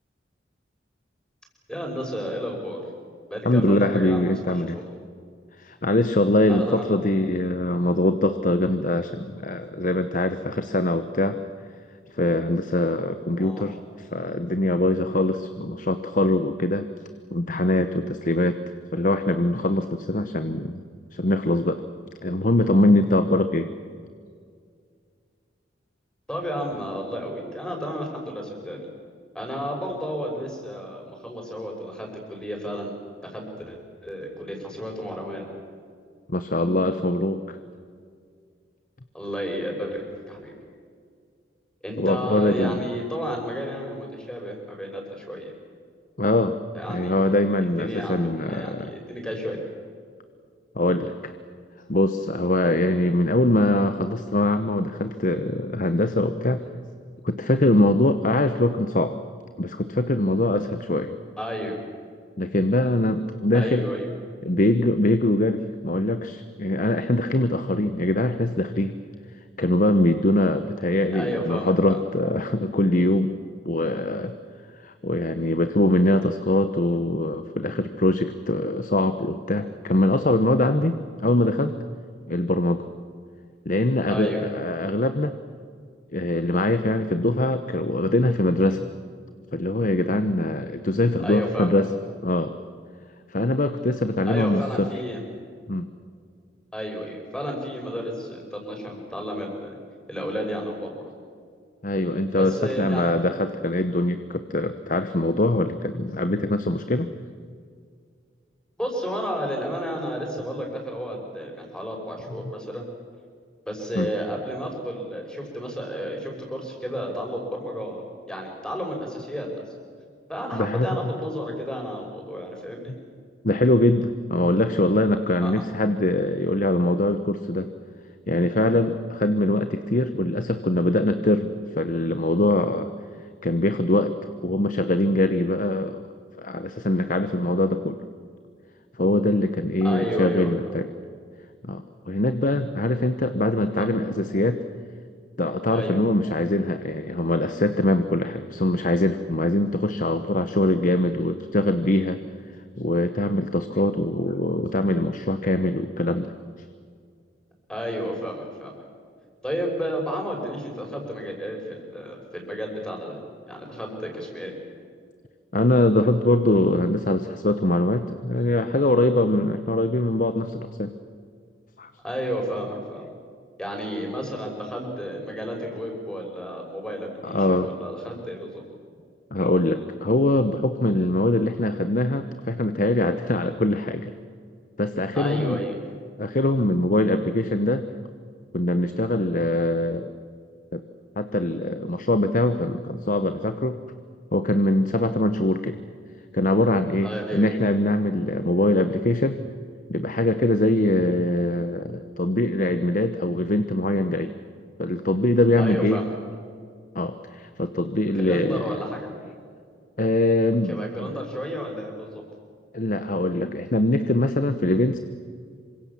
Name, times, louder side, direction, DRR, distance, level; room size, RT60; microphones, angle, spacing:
voice 1, 1.7-2.8 3.3-3.6 3.9-4.8 6.5-6.8 13.4-13.6 26.3-28.9 29.3-32.9 33.2-35.4 39.1-40.5 41.8-45.5 46.7-47.2 47.6-49.6 61.4-61.7 63.5-64.1 71.1-72.0 84.1-84.4 91.2-91.7 94.3-95.2 96.7-99.7 100.1-101.1 102.4-103.1 108.8-112.8 113.7-118.0 118.3-119.5 120.3-122.9 125.4-125.6 139.8-140.5 143.8-143.9 145.7-146.0 157.7-158.7 159.4-163.2 163.5-164.5 172.0-173.1 173.6-178.6 185.1-185.8 197.0-197.5 205.6-206.1 208.2-209.1 210.7-212.2, equal, 5° left, 0 dB, 6.1 m, -32 dB
voice 2, 3.4-4.8 5.6-11.4 12.1-16.9 17.3-18.6 18.9-20.8 21.1-21.8 22.2-23.7 36.3-37.6 42.0-42.9 46.2-46.6 46.9-48.9 50.8-51.3 51.9-56.6 57.2-59.1 59.6-61.2 62.4-63.9 64.4-68.9 69.6-73.3 73.6-74.3 74.8-80.9 81.2-81.7 82.3-82.8 83.6-85.3 86.1-88.8 89.5-91.9 92.2-92.5 93.3-94.9 95.7-95.9 101.8-107.1 113.9-114.1 120.5-120.9 123.4-127.7 128.3-132.9 133.4-134.2 134.4-136.0 136.4-138.0 139.0-140.9 141.6-144.6 145.4-152.2 152.8-156.3 165.5-170.9 171.8-171.9 177.2-177.7 179.3-184.1 184.8-185.6 186.2-187.9 188.5-190.1 190.7-190.8 191.2-193.8 194.3-195.8 196.3-199.4 199.9-204.3 204.8-206.0 206.9-208.7 210.0-211.2 212.7-215.0, left 1 dB, 45° left, 10 dB, 1.1 m, -23 dB
27.5 x 25.0 x 7.4 m, 2.1 s
head